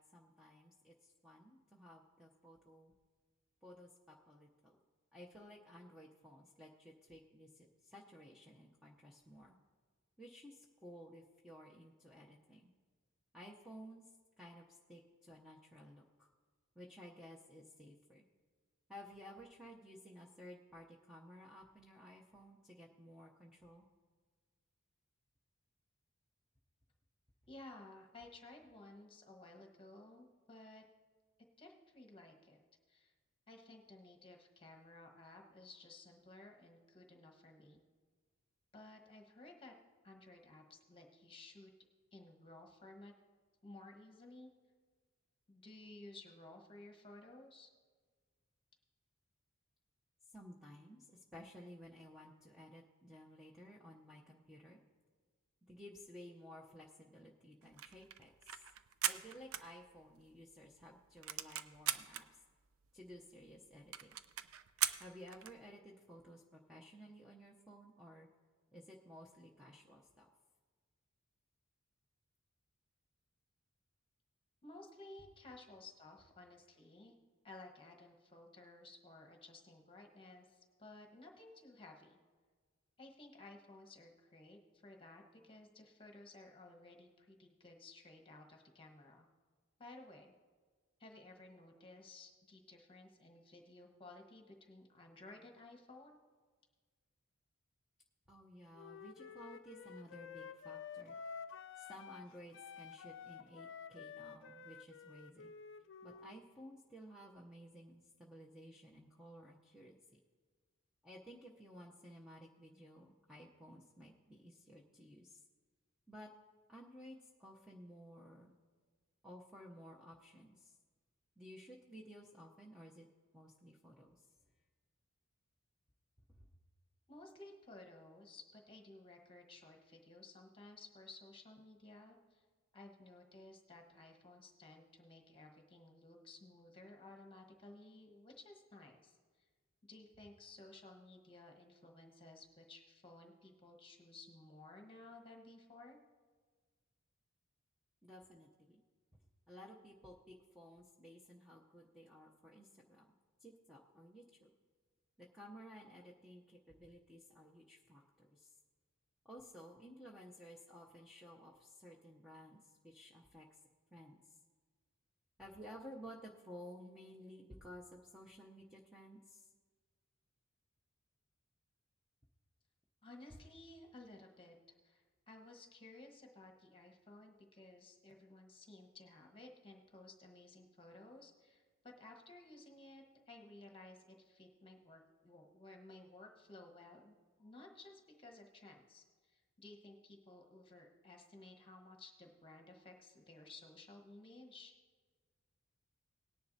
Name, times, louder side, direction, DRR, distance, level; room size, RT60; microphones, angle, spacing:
voice 1, 0.0-2.9 3.6-4.8 5.1-9.5 10.2-12.7 13.3-14.1 14.4-16.3 16.8-18.2 18.9-23.9 50.3-54.8 55.7-58.6 59.0-62.4 62.9-64.1 65.0-68.3 68.7-70.3 98.3-101.2 101.8-105.5 106.0-110.2 111.0-115.4 116.1-116.3 116.7-118.5 119.2-120.8 121.4-123.0 123.3-124.2 126.3-126.5 148.0-148.8 149.5-153.1 153.4-154.5 155.2-158.5 159.2-163.5 163.9-164.4 165.4-169.5, equal, ahead, -3 dB, 0.6 m, -56 dB
voice 2, 27.5-30.8 31.6-32.6 32.9-33.1 33.5-37.8 38.7-39.7 40.0-41.7 42.1-43.1 43.6-44.5 45.5-47.7 74.6-77.1 77.4-82.2 83.0-89.3 89.8-90.3 91.0-96.2 127.1-132.4 132.7-139.5 139.9-146.0 173.0-174.5 174.8-194.7, left 2 dB, 25° left, 2 dB, 1.2 m, -57 dB
sound 1, 57.6-60.3 60.7-60.8 61.0-62.2 62.8-62.9 63.1-63.2 63.5-63.6 63.9-65.6, right 11 dB, 80° right, 0.5 m, -40 dB
Wind instrument woodwind instrument, 98.7-102.3 102.5-106.4, left 6 dB, 60° left, 0.5 m, -51 dB
18.5 x 10.0 x 2.7 m, 1.5 s
head